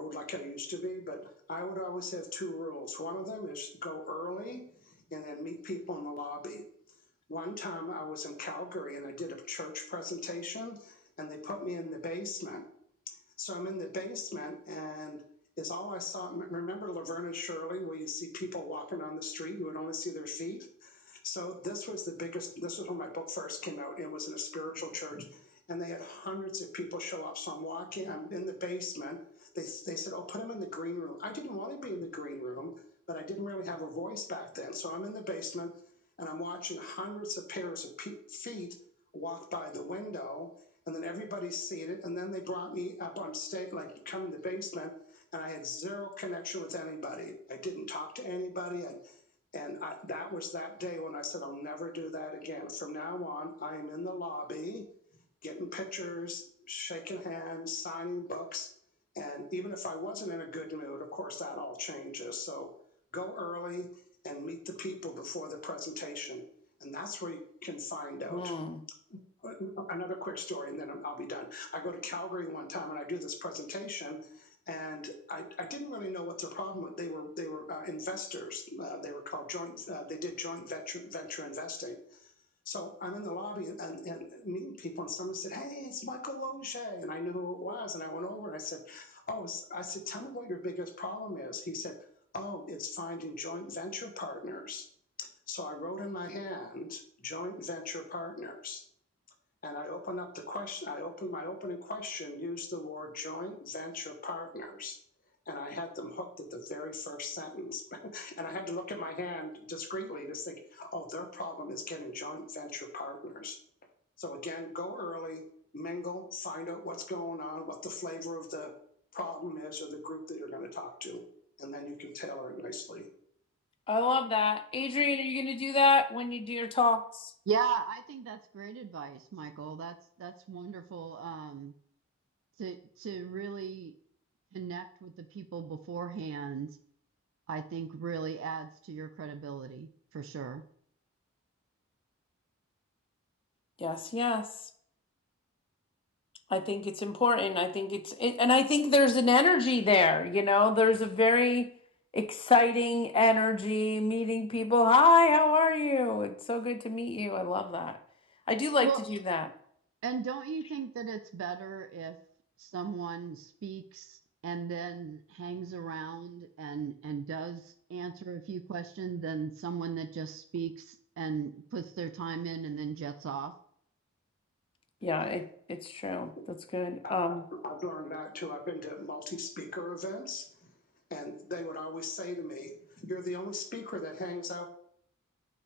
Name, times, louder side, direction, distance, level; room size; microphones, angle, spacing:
voice 1, 0.0-6.6 7.3-12.6 13.4-15.2 15.6-32.7 33.1-35.7 36.2-38.8 39.1-40.5 40.9-49.2 49.5-54.9 55.4-58.7 59.1-62.7 63.1-66.4 66.8-68.5 69.1-82.3 82.7-92.0 92.3-94.9 95.2-98.8 99.6-105.0 105.5-113.6 114.2-115.4 115.7-118.7 119.1-121.2 121.6-123.1 177.0-177.4 177.6-180.7 181.1-184.6, left 2 dB, 40° left, 1.1 m, -39 dB
voice 2, 68.3-68.8 123.9-127.3 143.8-144.4 146.5-151.7 152.1-158.0 158.5-158.9 159.3-159.4 175.0-175.4 175.7-176.3 176.7-177.4, left 3 dB, 25° left, 0.4 m, -26 dB
voice 3, 127.5-131.7 132.6-133.9 134.5-136.7 137.5-140.6 158.8-159.0 160.0-162.2 162.6-173.5, right 6 dB, 70° right, 0.4 m, -37 dB
8.6 x 4.9 x 3.3 m
head